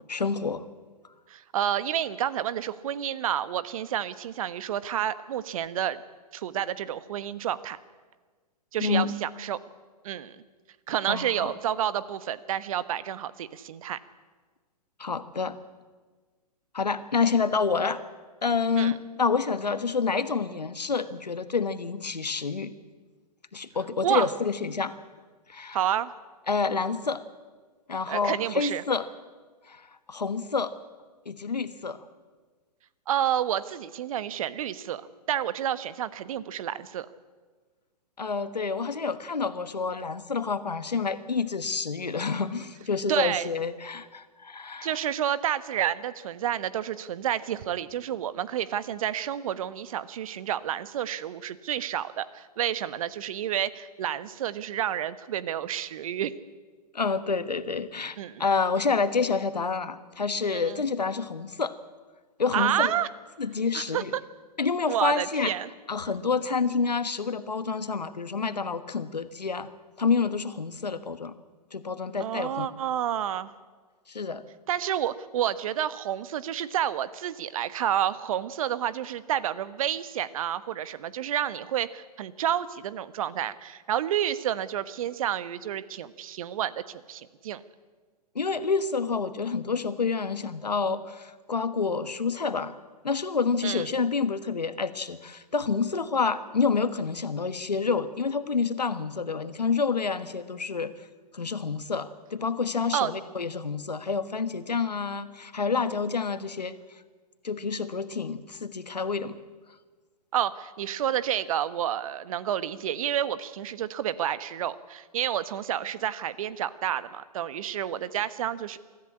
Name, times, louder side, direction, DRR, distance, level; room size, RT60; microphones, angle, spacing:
voice 1, 0.1-0.6 8.8-9.1 11.1-11.5 15.0-15.6 16.7-18.0 18.4-22.7 23.5-24.9 25.5-25.8 26.5-27.2 27.9-29.1 29.7-29.8 30.1-30.7 31.2-32.0 38.2-45.0 56.9-61.7 62.4-62.9 63.4-64.1 64.6-65.5 65.9-69.7 70.0-71.3 71.7-72.7 74.1-74.4 88.3-92.8 93.0-100.9 101.3-106.7 107.4-109.4, left 5 dB, 90° left, 12 dB, 1.4 m, -28 dB
voice 2, 1.3-6.0 6.3-7.8 8.7-9.6 10.0-10.4 10.9-14.0 18.8-18.9 24.0-24.3 25.7-26.1 28.1-28.8 33.1-35.0 35.3-37.1 43.1-43.5 44.8-56.3 58.2-58.4 60.5-60.8 62.5-63.1 63.7-64.2 64.9-65.7 72.2-73.5 74.7-87.6 93.6-93.9 102.9-103.1 110.3-118.8, right 10 dB, 60° right, 15 dB, 1.2 m, -29 dB
23.5 x 14.0 x 8.7 m, 1.4 s
hypercardioid pair, 120°, 20 cm